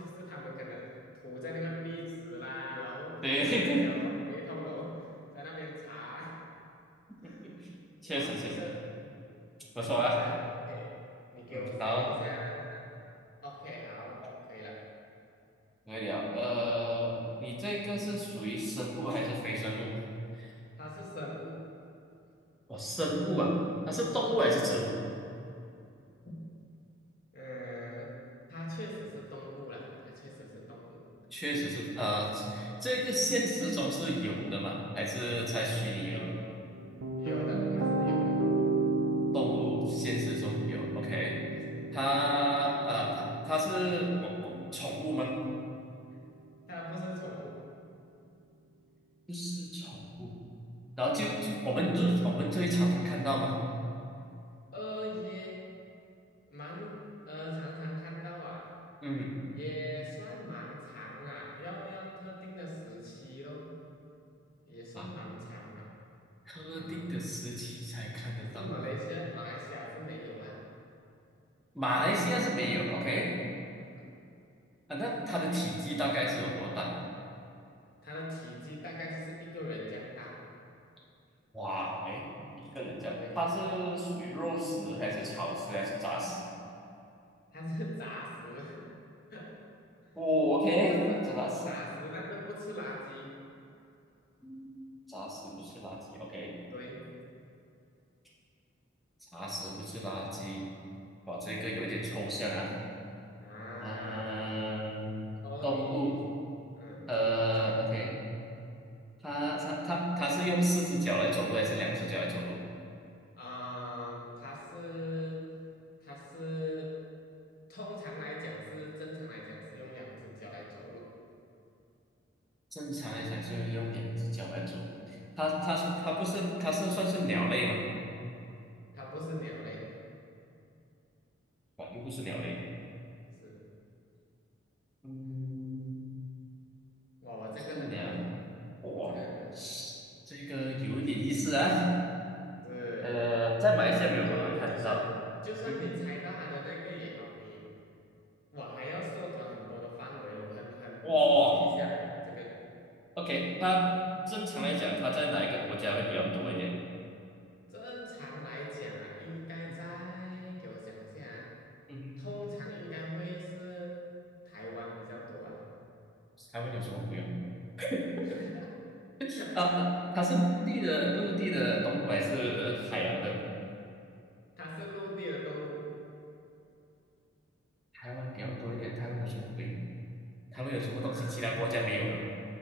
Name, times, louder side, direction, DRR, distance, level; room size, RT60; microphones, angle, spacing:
voice 1, 0.0-6.4 7.2-7.5 8.0-8.8 9.8-10.9 11.3-12.8 13.4-14.2 14.5-14.8 20.8-21.6 24.4-24.6 26.2-26.4 27.3-28.1 28.5-31.0 36.1-36.4 37.2-38.4 41.7-42.2 46.2-46.3 46.7-47.6 54.7-55.7 56.5-57.0 57.2-58.7 59.5-63.8 64.7-65.9 66.8-67.1 68.4-70.6 78.0-80.4 83.1-83.4 84.5-84.7 87.5-88.9 89.3-89.5 90.9-91.2 91.6-93.4 96.7-97.1 103.4-104.5 105.2-106.2 106.8-107.3 107.6-107.8 113.4-115.5 116.0-116.9 117.7-121.1 125.8-125.9 128.9-129.9 133.4-133.6 137.2-138.2 138.9-139.5 142.6-143.1 144.2-145.1 145.4-147.6 148.5-152.6 157.7-161.5 162.2-164.0 164.4-165.6 168.2-168.7 169.4-169.6 174.6-175.9 180.8-181.4, left 1 dB, 45° left, -4 dB, 1.3 m, -41 dB
voice 2, 3.2-3.8 7.2-7.5 8.0-8.5 9.7-10.2 11.5-12.1 14.2-14.3 15.9-19.9 20.4-20.5 22.7-23.5 23.9-24.9 31.3-36.3 39.3-41.4 41.9-45.3 49.3-50.3 51.0-53.5 59.0-59.3 65.0-65.1 66.5-68.6 71.7-73.3 74.9-76.9 81.5-82.3 82.7-86.5 90.2-91.0 91.3-91.6 94.4-94.7 95.1-96.5 99.3-100.6 101.3-102.7 103.8-105.2 105.6-106.1 107.1-108.1 109.2-112.6 122.7-124.9 125.4-127.8 131.8-132.6 135.0-136.0 137.7-138.2 138.8-139.2 139.6-139.9 140.3-141.8 143.0-145.0 145.6-145.9 151.0-151.7 153.2-153.8 154.3-156.7 161.9-162.1 166.4-167.3 167.8-168.3 169.2-169.8 170.1-173.4 177.9-179.7 180.5-182.2, equal, ahead, -6 dB, 1.0 m, -32 dB
sound 1, 36.6-45.8, right 2 dB, 70° right, 0.5 m, -33 dB
6.1 x 5.8 x 4.2 m, 2.6 s
head